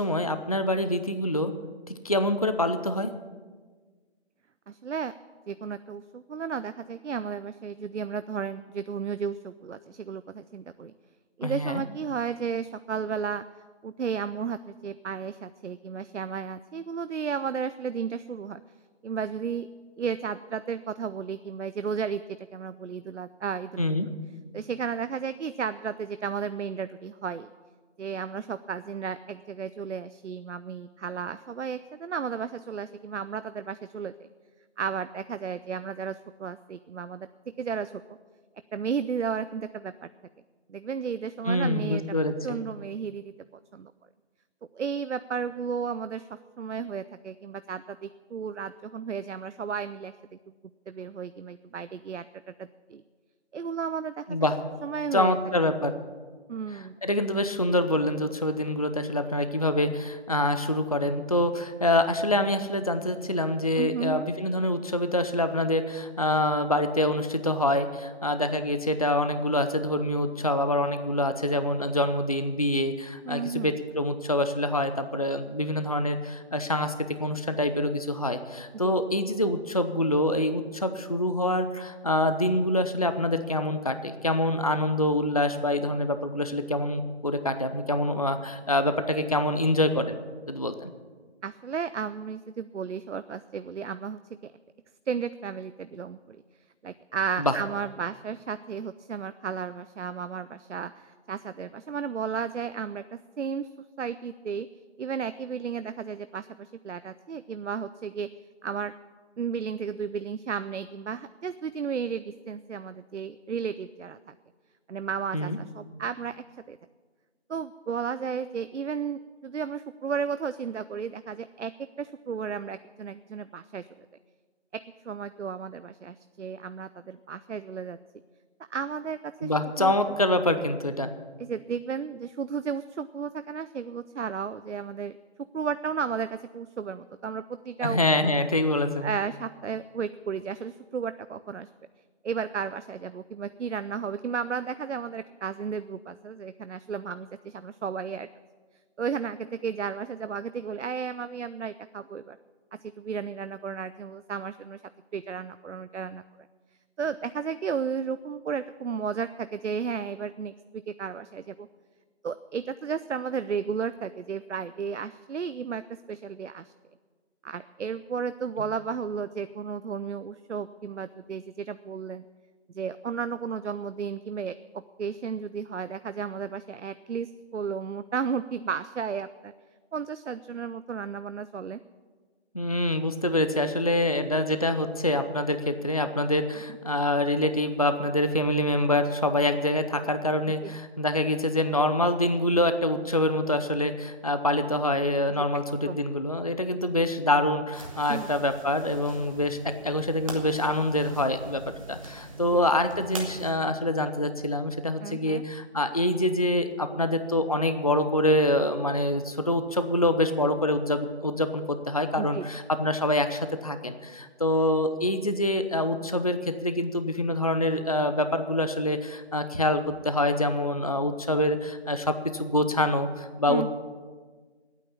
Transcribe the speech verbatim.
সময় আপনার বাড়ির রীতিগুলো ঠিক কেমন করে পালিত হয়? আসলে যেকোনো একটা উৎসব হলে না দেখা যায় কি আমাদের বাসায় যদি আমরা ধরেন যে ধর্মীয় যে উৎসবগুলো আছে সেগুলোর কথা চিন্তা করি। ঈদের হ্যাঁ, সময় কি হয় যে সকালবেলা উঠেই আম্মুর হাতের যে পায়েস আছে কিংবা সেমাই আছে এগুলো দিয়ে আমাদের আসলে দিনটা শুরু হয়। কিংবা যদি ইয়ে চাঁদ রাতের কথা বলি কিংবা এই যে রোজার ঈদ যেটাকে আমরা বলি ঈদুল আদ আ ঈদুল হুম, ফিতর। তো সেখানে দেখা যায় কি চাঁদ রাতে যেটা আমাদের মেন্ডেটরি হয় যে আমরা সব কাজিনরা এক জায়গায় চলে আসি। মামি, খালা সবাই একসাথে না আমাদের বাসায় চলে আসে কিংবা আমরা তাদের বাসায় চলে যাই। আবার দেখা যায় যে আমরা যারা ছোট আছি কিংবা আমাদের থেকে যারা ছোট, একটা মেহেদি দেওয়ার কিন্তু একটা ব্যাপার থাকে। দেখবেন যে ঈদের সময় না হুম, বুঝতে মেয়েরা পেরেছি। প্রচন্ড মেহেদি দিতে পছন্দ করে। তো এই ব্যাপারগুলো আমাদের সবসময় হয়ে থাকে কিংবা চাঁদ রাতে একটু রাত যখন হয়ে যায় আমরা সবাই মিলে একসাথে একটু ঘুরতে বের হই কিংবা একটু বাইরে গিয়ে আড্ডা-টাড্ডা দিই। এগুলো আমাদের দেখা যায় বাহ! সবসময় হয়ে চমৎকার থাকে। ব্যাপার। হুম। এটা কিন্তু বেশ সুন্দর বললেন যে উৎসবের দিনগুলোতে আসলে আপনারা কিভাবে আ শুরু করেন। তো আ আসলে আমি আসলে জানতে চাচ্ছিলাম যে হু, হু। আ বিভিন্ন ধরনের উৎসবই তো আসলে আপনাদের আ বাড়িতে অনুষ্ঠিত হয়। আ দেখা গিয়েছে এটা অনেকগুলো আছে ধর্মীয় উৎসব, আবার অনেকগুলো আছে যেমন জন্মদিন, বিয়ে, আ হুম, কিছু হুম। ব্যতিক্রম উৎসব আসলে হয়। তারপরে বিভিন্ন ধরনের আ সাংস্কৃতিক অনুষ্ঠান টাইপেরও কিছু হয়। তো জি। এই যে, যে উৎসবগুলো, এই উৎসব শুরু হওয়ার আ দিনগুলো আসলে আপনাদের কেমন কাটে? কেমন আনন্দ, উল্লাস বা এই ধরনের ব্যাপারগুলো আসলে কেমন করে কাটে? আপনি কেমন আ আ ব্যাপারটাকে কেমন এনজয় করেন? যদি বলতেন। আসলে আমি যদি বলি সবার ফার্স্ট এ বলি আমরা হচ্ছে গিয়ে একটা এক্সটেন্ডেড ফ্যামিলিতে বিলং করি। লাইক আ বাহ! আমার বাসার সাথে হচ্ছে আমার খালার বাসা, মামার বাসা, চাচাদের বাসা। মানে বলা যায় আমরা একটা সেম সোসাইটিতেই ইভেন একই বিল্ডিং এ দেখা যায় যে পাশাপাশি ফ্ল্যাট আছে কিংবা হচ্ছে গিয়ে আমার উম বিল্ডিং থেকে দুই বিল্ডিং সামনে কিংবা হা জাস্ট দুই তিন মিনিটের ডিসট্যান্স এ আমাদের যে রিলেটিভ যারা থাকে। মানে মামা, হুম, চাচা সব আমরা একসাথেই থাকি। তো বলা যায় যে ইভেন যদি আমরা শুক্রবারের কথাও চিন্তা করি, দেখা যায় একেকটা শুক্রবারে আমরা একেকজন একেকজনের বাসায় চলে যাই। একেক সময় কেউ আমাদের বাসায় আসছে, আমরা তাদের বাসায় চলে যাচ্ছি। তো আমাদের কাছে বাহ! শুধু যে চমৎকার ব্যাপার কিন্তু এটা। এই যে দেখবেন যে শুধু যে উৎসবগুলো থাকে না সেগুলো ছাড়াও যে আমাদের শুক্রবারটাও না আমাদের কাছে একটা উৎসবের মতো। তো আমরা প্রতিটা হ্যাঁ, উৎসব হ্যাঁ, ঠিক বলেছেন। অ্যা সপ্তাহে ওয়েট করি যে আসলে শুক্রবারটা কখন আসবে। এবার কার বাসায় যাবো কিংবা কি রান্না হবে কিংবা আমরা দেখা যায় আমাদের একটা কাজিনদের গ্রুপ আছে যে এখানে আসলে মামি চাচ্ছি আমরা সবাই এড আছি। তো এখানে আগে থেকে যার বাসায় যাবো আগে থেকে বলি, "এই মামি আমরা এটা খাবো এবার। আচ্ছা একটু বিরিয়ানি রান্না করেন।" আরেকজন বলতেছে, "আমার জন্য সাথে একটু এটা রান্না করেন, ওইটা রান্না করেন।" তো দেখা যায় কি ঐরকম করে একটা খুব মজার থাকে যে হ্যাঁ, এবার নেক্সট উইকে কার বাসায় যাবো। তো এটা তো জাস্ট আমাদের রেগুলার থাকে যে ফ্রাইডে আসলেই কিংবা একটা স্পেশাল ডে আসলে। আর এরপরে তো বলা বাহুল্য যে কোনো ধর্মীয় উৎসব কিংবা যদি এই যে যেটা বললেন যে অন্যান্য কোনো জন্মদিন কিংবা এ অকেশন যদি হয় দেখা যায় আমাদের বাসায় এট লিস্ট হলো মোটামুটি বাসায় আপনার পঞ্চাশ ষাট জনের মতো রান্নাবান্না চলে। হুম, বুঝতে পেরেছি। আসলে এটা যেটা হচ্ছে আপনাদের ক্ষেত্রে আপনাদের হু, হু। আ রিলেটিভ বা আপনাদের ফ্যামিলি মেম্বার সবাই এক জায়গায় থাকার কারণে জি, দেখা গেছে যে নরমাল দিনগুলো একটা উৎসবের মতো আসলে আ পালিত হয় আ জি নরমাল ছুটির একদম। দিনগুলো। এটা কিন্তু বেশ দারুণ আ হুম, একটা ব্যাপার এবং বেশ এক একই সাথে কিন্তু বেশ আনন্দের হয় ব্যাপারটা। তো জি। আরেকটা জিনিস আ আসলে জানতে চাচ্ছিলাম সেটা হচ্ছে হুম, গিয়ে হুম। আ এই যে, যে আপনাদের তো অনেক বড় করে আ মানে ছোট উৎসবগুলো বেশ বড় করে উদযাপন উদযাপন করতে হয়। কারণ জি। আপনারা সবাই একসাথে থাকেন। তো এই যে, যে আ উৎসবের ক্ষেত্রে কিন্তু বিভিন্ন ধরনের আ ব্যাপারগুলো আসলে আ খেয়াল করতে হয়। যেমন আ উৎসবের আ সবকিছু গোছানো বা হুম।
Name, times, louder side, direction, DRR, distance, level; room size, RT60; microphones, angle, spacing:
voice 1, 0.0-1.5 1.9-3.1 11.4-11.8 23.8-24.1 41.5-42.6 54.3-54.6 55.1-55.9 56.7-76.9 77.2-90.2 90.5-90.9 97.4-97.5 115.3-115.6 129.4-131.1 137.8-139.1 182.5-199.6 199.8-223.7, left 1 dB, 35° left, 10 dB, 0.5 m, -26 dB
voice 2, 4.7-5.1 5.5-10.9 11.4-13.4 13.8-18.6 19.0-19.7 20.0-23.8 24.5-27.5 28.0-34.3 34.8-37.3 37.6-37.9 38.7-40.1 40.7-42.0 42.4-43.3 43.7-43.9 44.7-50.1 50.9-52.3 52.6-53.0 53.5-54.3 54.8-55.4 56.5-57.0 63.8-64.3 73.3-73.7 78.8-78.9 91.4-94.5 95.1-96.4 96.8-103.7 104.0-104.7 105.0-108.3 108.6-108.9 109.4-114.3 114.9-116.8 117.5-121.7 122.0-124.1 124.7-128.0 128.7-129.5 129.8-130.0 131.4-135.1 135.5-138.4 139.0-141.7 142.2-148.3 149.0-152.4 153.0-154.8 155.1-156.2 157.0-161.7 162.2-166.7 167.4-172.2 172.7-179.5 179.9-181.8 190.6-190.7 195.4-195.5 195.9-196.0 198.1-198.3 202.4-202.6 205.0-205.4 212.2-212.5 223.5-223.7, right 6 dB, 90° right, 13 dB, 0.5 m, -33 dB
sound 1, 197.7-203.5, right 2 dB, 30° right, 1.4 m, -42 dB
9.4 x 9.0 x 9.9 m, 1.5 s
figure-of-eight pair, 165°, 34 cm